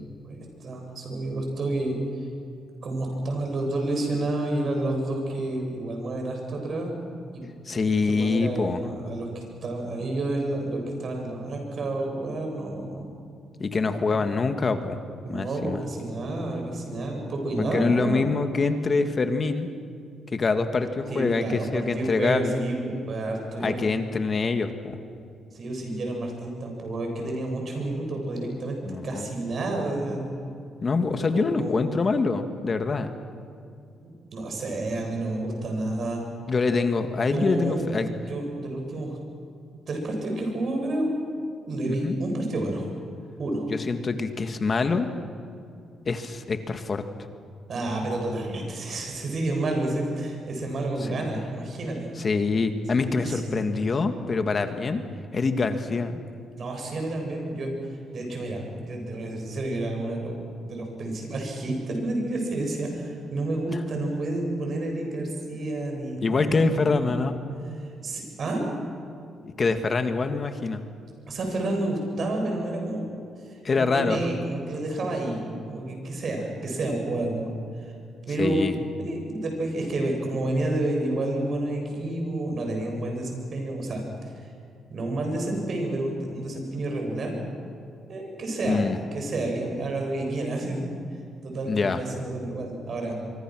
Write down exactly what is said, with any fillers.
Está, según yo estoy, como estaban los dos lesionados y eran los dos que igual mueven harto atrás, y tú poner Sí, po. a, a los que estaban, a ellos, en la- los que estaban en la banca, o weá, no, Y que no jugaban nunca, po. Más no, encima. casi nada, casi nada, poco y Porque no es nada, lo weón. mismo que entre Fermín, que cada dos partidos Sí, juega, hay que, cada sí, hay que partido juega, entregarle, sí, pues juega harto a que y entren ellos, po. sí, o si Gerard Martín tampoco es que tenía muchos minutos, pues directamente No, casi nada, no, po, o sea, yo no lo como, encuentro malo, de verdad. no sé, a mí no me gusta nada. Yo le tengo, a él yo le tengo fe. a él- Tuvo, yo de los últimos tres partidos que jugó, creo, le vi Ujú. un partido bueno, uno. Yo siento que el que es malo es Héctor Ford. Ah, pero totalmente, ese sí que es malo, ese, ese es malo con Sí. ganas, imagínate. Sí, a mí es que me Sí, sorprendió, pero para bien, Eric García. no, sí, a mí también. Yo, de hecho, mira, yo te voy a ser sincero, yo era uno de los, de los principales haters de Eric García. Decía, no me gusta, no pueden poner a Eric García ni, Igual que de ni, Ferran, ¿no? ni... Sí, ¿ah? Y que de Ferran igual me imagino. San Ferran me gustaba, pero no era como, Era como que raro. me, como que lo dejaba ahí, como que, que sea, que sea un jugador nomás. Pero Sí, eh, después es que como venía de ver igual buenos equipos, no tenía un buen desempeño, o sea, no un mal desempeño, pero un, un desempeño regular. Eh, que sea, mm, que sea, que haga lo que quiera, así, total no ya. me hace igual. Ahora,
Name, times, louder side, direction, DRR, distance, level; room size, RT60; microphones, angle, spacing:
voice 1, 0.0-2.3 2.8-7.0 7.3-7.4 7.7-13.1 14.0-14.2 15.2-18.4 21.1-23.9 25.5-28.8 29.0-30.3 31.3-31.8 34.0-36.3 37.3-39.2 39.9-41.1 41.6-42.9 43.4-43.7 47.7-52.1 52.9-53.6 56.6-60.3 60.7-67.2 67.8-68.6 71.3-73.0 73.4-75.4 75.7-77.5 77.8-77.9 78.3-84.5 84.9-87.4 88.1-88.8 89.1-90.8 91.4-93.1, right 2 dB, 50° right, 2 dB, 7.0 m, -30 dB
voice 2, 7.7-8.8 13.6-15.0 15.3-15.8 17.7-19.7 20.3-22.6 23.6-25.0 28.9-29.3 30.8-33.2 36.5-38.1 41.9-42.1 43.7-45.1 46.1-47.0 51.3-51.4 52.2-55.0 55.3-56.2 66.2-67.3 69.4-70.8 73.6-74.2 78.4-78.7 88.7-89.0 91.7-92.0, left 4 dB, 35° left, 7 dB, 1.7 m, -25 dB
25.0 x 24.5 x 6.3 m, 2.4 s
cardioid pair, 110°, 0 cm